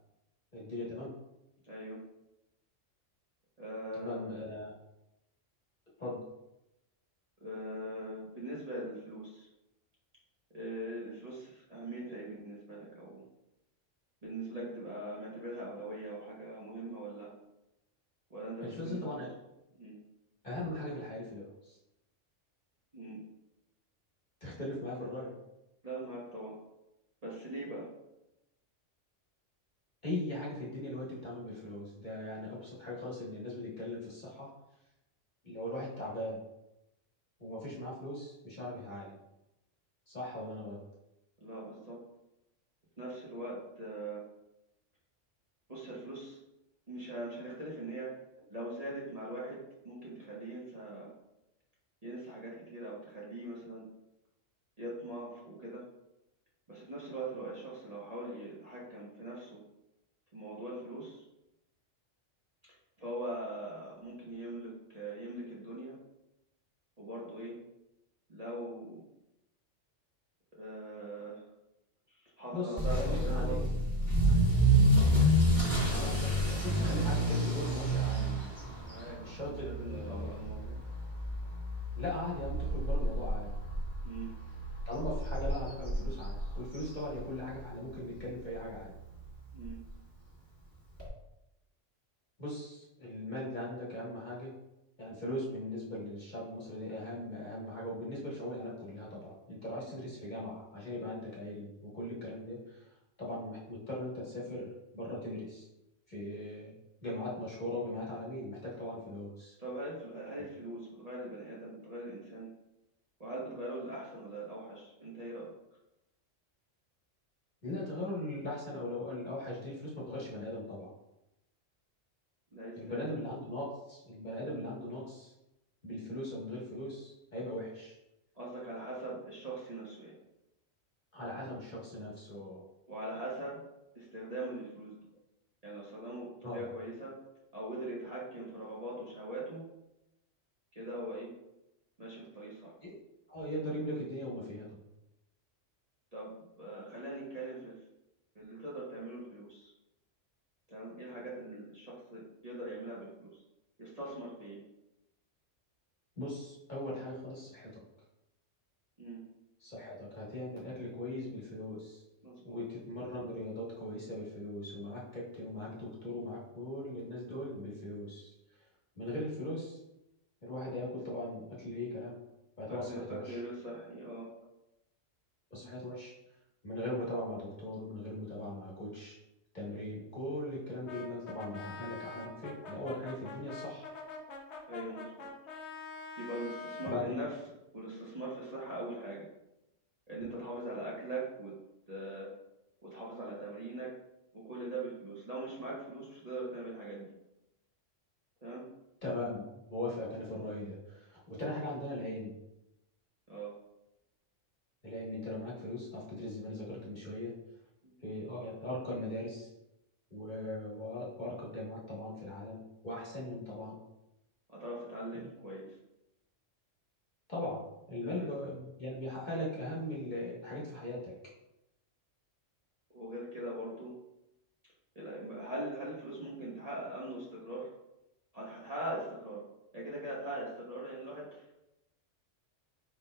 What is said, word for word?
الدنيا تمام. ايوه. آه. تمام، آه، اتفضل. آه. بالنسبة للفلوس، آه. الفلوس أهميتها إيه بالنسبة لك، أو بالنسبة لك تبقى معتبرها أولوية أو حاجة مهمة، ولا ولا أنت بتشوف الفلوس دي إن طبعا مم. اهم حاجه في الحياه، الفلوس. مم. تختلف معايا في الراي؟ لا، معاك طبعا، بس ليه بقى؟ اي حاجه في الدنيا دلوقتي بتتعمل بالفلوس، ده يعني ابسط حاجه خالص ان الناس بتتكلم في الصحه. لو الواحد تعبان وما فيش معاه فلوس مش هيعرف يتعالج، صح ولا انا غلط؟ لا، بالظبط. وفي نفس الوقت آه، بص، الفلوس مش ه- مش هنختلف إن هي لو زادت مع الواحد ممكن تخليه ينسى ينسى حاجات كتير، أو تخليه مثلا يطمع في- وكده. بس في نفس الوقت لو الشخص لو حاول يتحكم في نفسه في موضوع الفلوس، فهو ممكن يملك يملك الدنيا. وبرضه ايه، لو آه، حافظ على بص درجة الرضا. يعني، بص خليك عارف كل دول ماشي عادي، مش معاك، شرط ال... ممكن نطلع بره الموضوع. لا عادي يا عم، تخرج بره الموضوع عادي، مم. طالما في حاجه لها علاقه بالفلوس عادي، والفلوس طبعا هي كل حاجه، فاحنا ممكن نتكلم في اي حاجه عادي. مم. بص المال ده عندك اهم حاجه، يعني الفلوس بالنسبه للشعب المصري ده اهم اهم حاجه، وبالنسبه لشعوب العالم كلها طبعا. انت لو عايز تدرس في جامعه عشان يبقى عندك علم وكل الكلام ده، طبعا محت- مضطر ان انت تسافر بره تدرس في جامعات مشهوره وجامعات عالميه، محتاج طبعا فلوس. طب هل الفل... هل الفلوس بتغير البني آدم، بتغير الإنسان؟ وهل بتغيره للأحسن ولا للأوحش؟ أنت إيه رأيك؟ لا، تغير الاحسن او لو الاوحش دي، الفلوس ما بتغيرش بني ادم طبعا. لا، البني إزاي؟ ادم اللي عنده نقص، البني ادم اللي عنده نقص بالفلوس او من غير فلوس هيبقى وحش. قصدك على حسب الشخص نفسه يعني، على حسب الشخص نفسه. وعلى حسب استخدامه للفلوس دي. يعني لو استخدمه بطريقة اه كويسة، أو قدر يتحكم في رغباته وشهواته، كده هو إيه، ماشي في الطريق صح. اه يقدر يملك الدنيا وما فيها طبعا. طب آه، خلينا نتكلم في في اللي تقدر تعمله الفلوس. تمام، ايه الحاجات اللي الشخص يقدر يعملها بالفلوس؟ يستثمر في ايه؟ بص اول حاجه خالص صحتك. مم. صحتك هتعمل اكل كويس بالفلوس، مظبوط. وتتمرن رياضات كويسه بالفلوس، ومعاك كابتن ومعاك دكتور ومعاك كل الناس دول بالفلوس. من غير الفلوس الواحد هياكل طبعا اكل ايه كلام، فهتبقى اكل صحته اكل غير وحش. صحي، اه. بس صحته وحش، من غير متابعه مع دكتور، من غير متابعه مع كوتش، تمرين، كل الكلام ده المال طبعا بيحقق لك احلامك فيه. ده اول حاجه في الدنيا الصح. ايوه، مظبوط. يبقى الاستثمار في بعدين النفس والاستثمار في الصحة اول حاجة. ان انت تحافظ على اكلك وت... وتحافظ على تمرينك، وكل ده بالفلوس. لو مش معاك فلوس مش هتقدر تعمل الحاجات دي. تمام. تمام، موافقك انا في الرأي ده. وتاني حاجه عندنا العلم. اه. العلم، انت لو معاك فلوس تعرف تدرس زي ما انا ذكرت من شويه في أ- ارقى المدارس و... و- وارقى الجامعات طبعا في العالم واحسنهم طبعا. هتعرف تتعلم كويس. طبعا المال تمام. ب... يعني بيحقق لك اهم ال- الحاجات في حياتك. وغير كده برضو، ال- هل هل الفلوس ممكن تحقق امن واستقرار؟ هت- هتحقق استقرار. هي كده كده هتحقق استقرار، لان الواحد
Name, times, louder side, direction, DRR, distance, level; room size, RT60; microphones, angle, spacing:
voice 1, 0.5-1.2 3.9-4.7 6.0-6.3 18.6-19.3 20.4-21.8 24.4-25.4 30.0-34.5 35.4-36.4 37.4-39.2 40.1-40.8 72.5-73.7 75.9-78.5 79.2-80.3 81.9-83.5 84.9-88.9 92.4-94.6 95.0-102.9 103.2-105.7 106.1-106.7 107.0-109.5 110.3-110.4 117.6-120.9 122.7-125.3 125.8-127.9 131.1-132.6 136.4-136.7 142.8-143.0 143.3-144.8 156.2-157.8 159.6-162.0 162.4-168.3 168.9-169.8 170.4-172.2 172.6-173.4 175.5-176.1 176.6-179.2 179.5-183.9 186.8-187.1 199.0-202.3 204.8-207.4 208.0-209.5 210.1-213.8 217.3-221.2, left 1 dB, 40° left, -5 dB, 1.4 m, -39 dB
voice 2, 1.6-2.0 3.6-4.3 7.4-9.5 10.5-13.2 14.2-17.3 18.3-19.2 19.8-20.0 22.9-23.2 25.8-26.6 27.2-27.9 41.4-42.0 43.0-44.2 45.7-46.4 46.9-48.2 48.5-51.1 52.0-53.9 54.8-55.9 56.7-59.6 60.3-61.2 62.6-66.0 67.0-67.6 68.3-69.0 70.6-71.4 72.1-73.7 75.5-75.7 78.6-79.2 79.6-80.8 84.0-84.4 89.5-89.8 99.8-99.9 109.6-112.5 113.2-115.5 122.5-123.1 126.0-126.1 128.3-130.1 132.9-133.6 133.9-134.9 135.6-137.2 137.5-139.6 140.7-141.3 142.0-142.7 146.1-147.7 148.3-149.7 150.7-153.3 153.8-154.6 159.0-159.2 162.2-162.6 172.7-174.3 175.5-175.7 184.7-185.1 186.2-187.3 187.7-189.3 190.1-191.5 191.9-192.3 192.8-193.9 194.3-197.1 198.4-198.7 203.3-203.5 207.8-207.9 213.3-213.4 214.5-215.6 218.0-218.3 222.9-223.9 224.9-227.7 228.3-229.4 229.7-231.4, right 1 dB, 35° right, -6 dB, 1.0 m, -41 dB
Motor vehicle (road) / Accelerating revving vroom, 72.8-87.6 87.9-88.3 88.8-88.9 89.2-89.3 89.6-89.7 91.0-91.1, right 1 dB, 10° right, 1.5 m, -29 dB
Brass instrument, 180.8-187.0, left 4 dB, 65° left, 1.0 m, -45 dB
4.9 x 4.8 x 2.2 m, 0.89 s
omnidirectional pair, 1.3 m